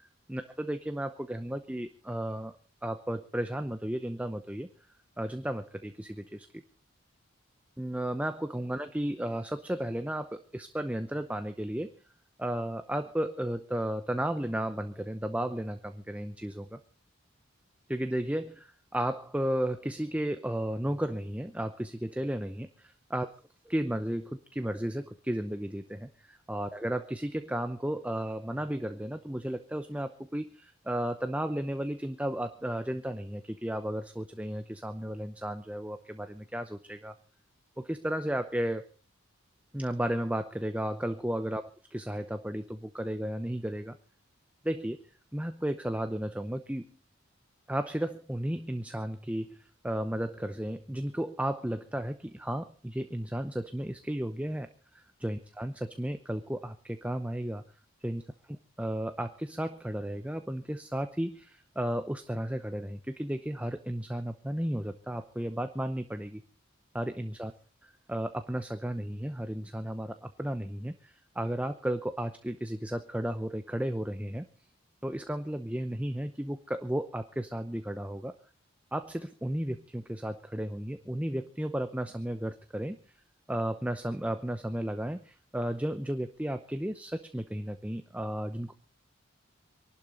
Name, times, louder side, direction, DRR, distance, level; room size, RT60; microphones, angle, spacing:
voice 1, 0.3-2.5 2.8-4.7 5.2-6.5 7.8-11.9 12.4-16.8 17.9-23.3 23.7-37.1 37.8-38.9 39.7-41.6 41.9-43.9 44.6-45.0 45.3-46.9 47.7-49.6 49.8-54.7 54.9-57.6 58.0-58.2 58.8-66.4 66.9-67.5 68.1-74.5 75.0-78.3 78.9-83.0 83.5-88.7, right 1 dB, 5° right, 8 dB, 0.7 m, -34 dB
26.0 x 12.0 x 3.9 m, 0.36 s
head